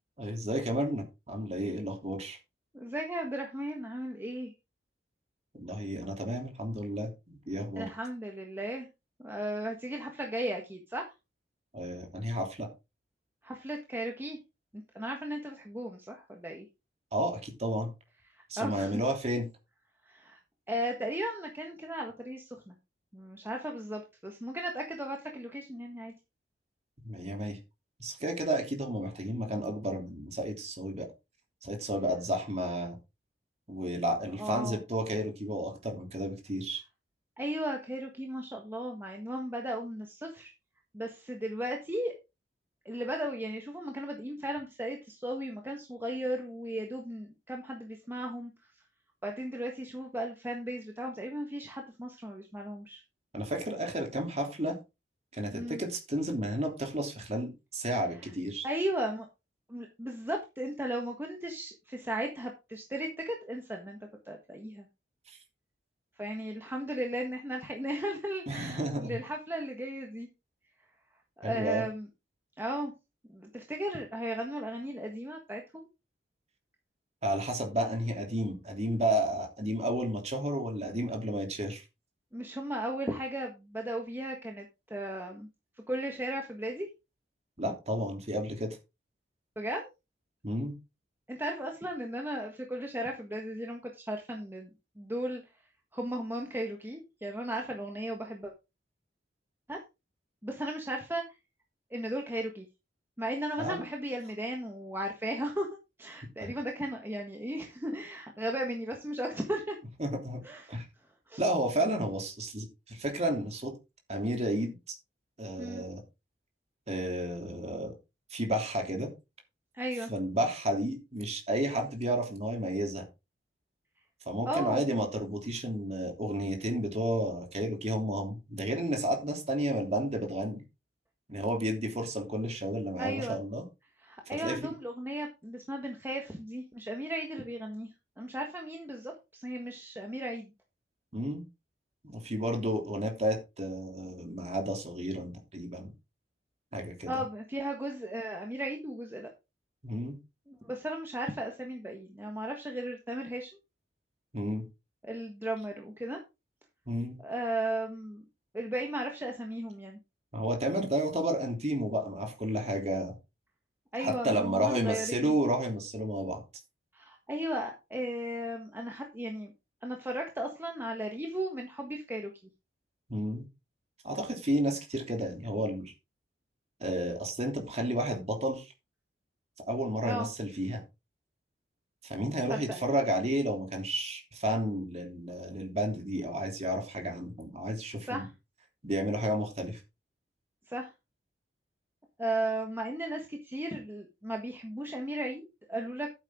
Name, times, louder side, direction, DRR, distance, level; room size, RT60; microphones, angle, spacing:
voice 1, 0.2-2.4 5.5-7.9 11.7-12.7 17.1-17.9 18.5-19.5 27.0-27.6 28.0-31.1 31.6-33.0 33.7-36.8 53.3-54.8 55.3-58.6 65.3-65.4 68.5-69.2 71.4-71.8 77.2-81.8 87.6-88.8 90.4-90.7 103.6-103.9 106.4-106.5 110.0-110.4 110.7-110.8 111.4-113.7 114.1-115.0 115.4-116.0 116.9-117.9 118.3-119.1 120.1-123.0 124.3-130.6 131.3-133.6 134.3-134.6 141.1-141.4 142.0-145.9 146.7-147.1 149.8-150.2 154.3-154.6 156.9-157.2 160.3-163.1 164.0-166.4 173.1-173.5 174.0-175.9 176.8-178.7 179.7-180.8 182.0-188.3 188.8-189.8, right 1 dB, 35° right, 4 dB, 3.2 m, -32 dB
voice 2, 2.7-4.5 7.8-8.9 9.2-11.1 13.4-14.4 14.7-16.7 18.6-19.0 20.0-20.4 20.7-22.7 23.1-26.1 34.4-34.8 37.4-40.5 40.9-42.1 42.8-48.5 49.2-53.0 55.5-55.8 58.6-59.2 59.7-64.0 64.2-64.8 66.2-70.3 71.4-72.1 72.6-72.9 73.3-75.6 82.3-85.5 85.9-86.9 89.5-89.9 91.3-94.7 95.0-95.4 95.9-98.5 99.7-99.8 100.4-101.2 101.9-102.6 103.2-109.8 110.4-110.8 111.3-111.4 115.6-115.8 119.7-120.1 124.4-124.9 133.0-133.4 134.0-137.9 138.2-140.5 147.1-149.3 150.5-153.5 155.1-156.2 157.2-158.2 158.5-160.0 163.9-165.3 166.9-169.5 169.8-172.3 180.0-180.3 182.5-182.8 188.1-188.3 190.7-190.9 192.2-196.1, right 1 dB, 10° right, 2 dB, 1.5 m, -36 dB
11.0 x 8.9 x 3.7 m, 0.26 s
head